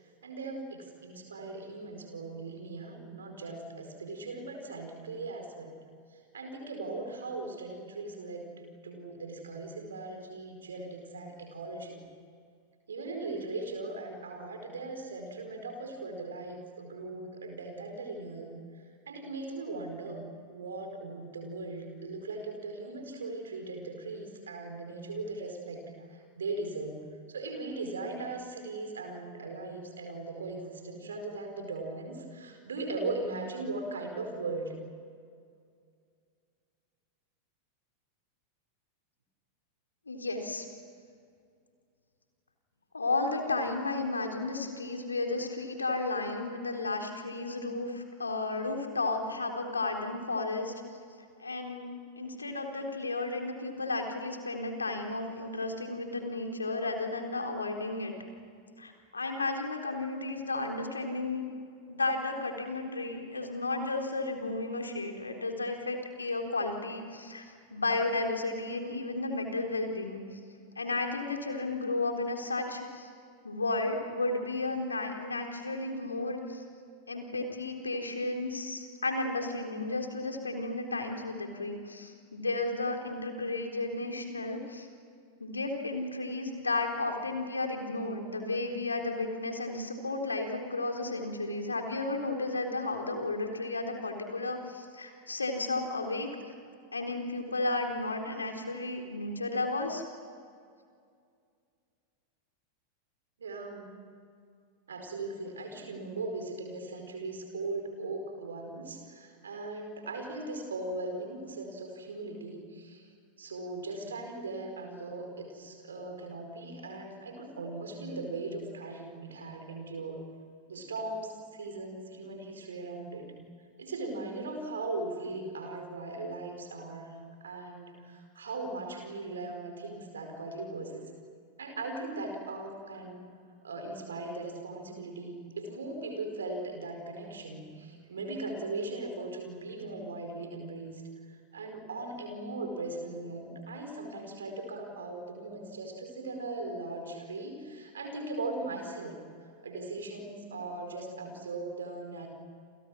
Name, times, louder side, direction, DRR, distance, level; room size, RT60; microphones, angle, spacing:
voice 1, 0.2-5.7 6.1-8.5 8.8-12.0 12.9-18.5 19.1-34.7 103.4-104.0 104.9-113.1 113.4-120.2 120.7-123.3 123.8-131.0 131.6-133.2 133.6-141.0 141.3-149.2 149.6-152.3, right 2 dB, 70° right, 5 dB, 4.6 m, -39 dB
voice 2, 40.1-40.7 42.9-50.7 51.4-58.1 58.8-61.4 61.9-67.4 67.7-70.4 70.8-73.1 73.4-76.6 77.1-84.9 85.4-96.3 96.9-100.0, left 2 dB, 80° left, 3 dB, 3.9 m, -33 dB
29.0 x 28.5 x 6.3 m, 2.2 s
figure-of-eight pair, 90°, 0 cm